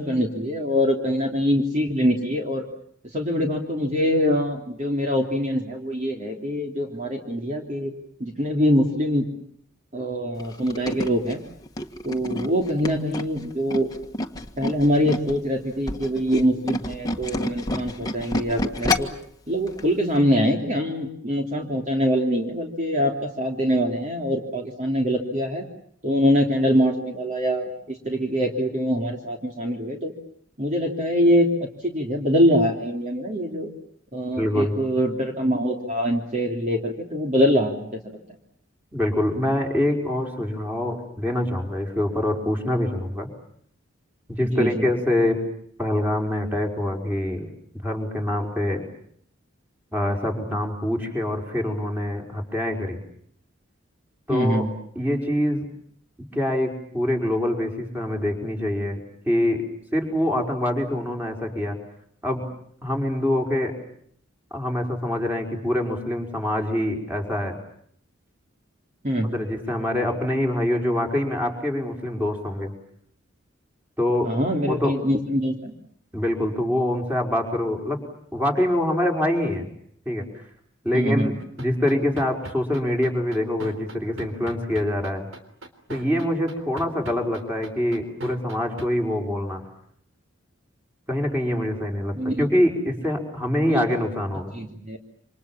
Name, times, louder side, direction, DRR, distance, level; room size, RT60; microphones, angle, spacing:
voice 1, 0.0-2.6 3.1-7.9 8.2-9.2 9.9-11.4 12.0-13.9 14.6-19.1 19.5-25.7 26.0-27.7 28.0-30.1 30.6-33.7 34.1-38.0 44.5-44.9 54.3-54.7 69.0-69.4 74.2-75.7 80.9-81.4 92.1-92.5 93.7-93.8 94.5-95.0, equal, 35° right, 1 dB, 3.2 m, -24 dB
Tools, 10.4-15.4 15.7-19.2 19.7-19.8 20.1-20.2, left 2 dB, 20° left, 1.7 m, -29 dB
voice 2, 34.4-34.8 38.9-43.3 44.3-45.4 45.8-47.5 47.8-48.8 49.9-53.0 54.3-54.6 54.9-55.6 56.3-59.0 59.3-59.6 59.9-61.8 62.2-62.5 62.8-63.7 64.5-67.6 69.3-72.7 74.0-74.3 74.7-74.9 76.1-78.0 78.3-79.7 80.0-80.4 80.8-81.3 81.6-85.3 85.9-89.6 91.1-94.5, left 1 dB, 10° right, 1 dB, 5.0 m, -25 dB
sound 1, 81.4-88.9, right 1 dB, 75° right, 3.6 m, -38 dB
28.5 x 26.5 x 7.3 m, 0.66 s
head